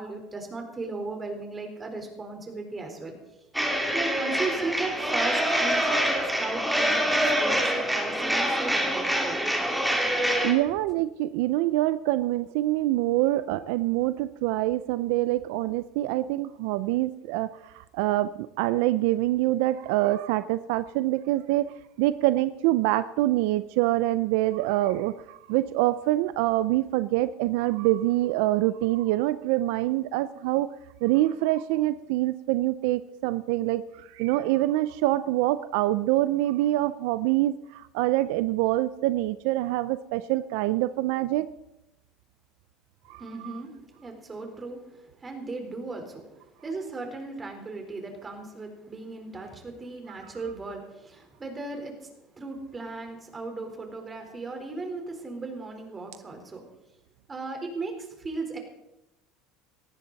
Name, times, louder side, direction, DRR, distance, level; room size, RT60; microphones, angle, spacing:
voice 1, 0.0-3.1 3.7-5.9 6.4-9.4 43.2-56.7 57.3-58.6, right 3 dB, 20° right, 4 dB, 4.0 m, -36 dB
sound 1, 3.5-10.5, equal, 5° right, 2.9 m, -25 dB
voice 2, 10.4-30.7 31.0-41.5 43.1-43.5, right 16 dB, 75° right, 14 dB, 0.5 m, -25 dB
18.5 x 14.5 x 4.1 m, 0.92 s
supercardioid pair, 115°, 0 cm